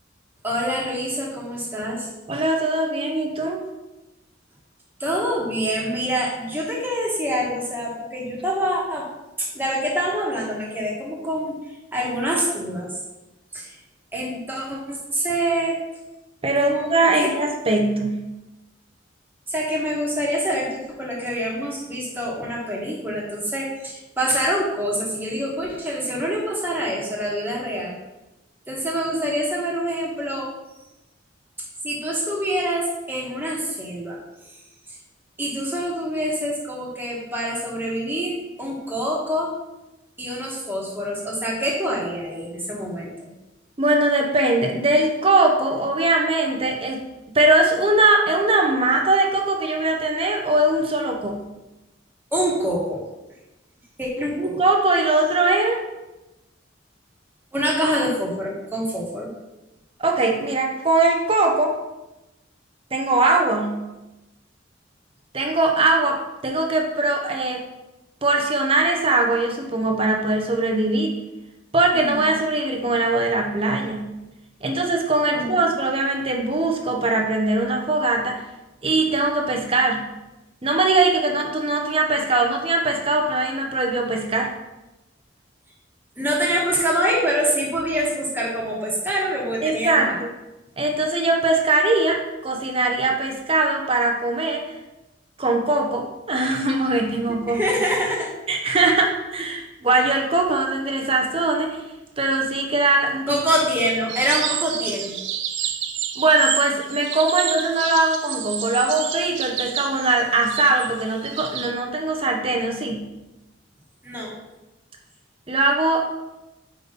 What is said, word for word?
Hola Luisa, ¿cómo estás? Hola, ¿todo bien? ¿Y tú? Todo bien, mira, yo te quería decir algo, o sea, porque yo estaba, de ver que estábamos hablando, me quedé como con algunas dudas. Entonces, Pero duda en qué o aspecto. sea, que me gustaría saber, tipo, con lo que habíamos visto una película, entonces pasaron cosas, y yo digo, concha, si a uno le pasara eso en la vida real, entonces me gustaría saber un ejemplo, si tú estuvieras en una selva, y tú solo tuvieses como que para sobrevivir un coco y unos fósforos, o sea, ¿qué tú harías ahí en ese momento? Bueno, depende. Del coco, obviamente, el- pero es una, es una mata de coco que yo voy a tener o es un solo coco. Un coco. Un coco y lo otro es. Una caja de fósforo, con fósforo. Ok, mira, con el coco tengo agua. Tengo agua, tengo que pro- eh, porcionar esa agua, yo supongo, para poder sobrevivir. Porque no voy a sobrevivir con el agua de la playa. Entonces, con el fósforo, obviamente, busco para prender una fogata y tengo que pescar. No me digas que, que no, tú no tenías pescado, no tenía pescado, pero nadie me prohibió pescar. No tenía pescado ahí, pero sí podías buscar cómo pescar, porque tenía el Exacto. mar. Entonces yo pescaría, cocinaría pescado para comer con coco, porque tengo coco. Guayo el coco, no tendré sazones, pero sí queda un poco. Coco tierno, era un coco tierno. Bueno, pues me como entonces no lo hago con coco, lo hago frito, el pescado bueno, al- asado, porque no tengo, no, no tengo sartén, ¿o sí? No. Lo hago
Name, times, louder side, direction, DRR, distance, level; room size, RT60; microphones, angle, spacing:
voice 1, 0.4-2.1 5.0-9.1 9.4-11.6 11.9-13.0 13.5-13.8 14.1-15.8 16.6-16.9 17.1-17.3 19.5-27.9 28.7-30.5 31.8-34.2 35.4-39.5 40.2-43.3 52.3-53.0 54.0-54.6 57.5-59.3 71.9-72.3 75.3-75.5 86.2-90.2 97.5-98.3 103.3-105.1 114.0-114.4, equal, 10° right, -4 dB, 1.4 m, -25 dB
voice 2, 2.3-3.6 16.4-18.2 43.8-47.0 47.3-51.4 54.4-55.8 60.0-61.7 62.9-63.8 65.3-67.6 68.2-71.1 71.7-74.1 74.6-78.4 78.8-80.0 80.6-84.5 89.6-90.3 90.8-94.6 95.4-97.6 98.5-101.7 102.2-103.4 106.2-113.1 115.5-116.0, right 2 dB, 30° right, 2 dB, 0.8 m, -21 dB
sound 1, 104.1-111.7, right 9 dB, 70° right, 0.5 m, -29 dB
4.9 x 4.0 x 5.2 m, 1.0 s
head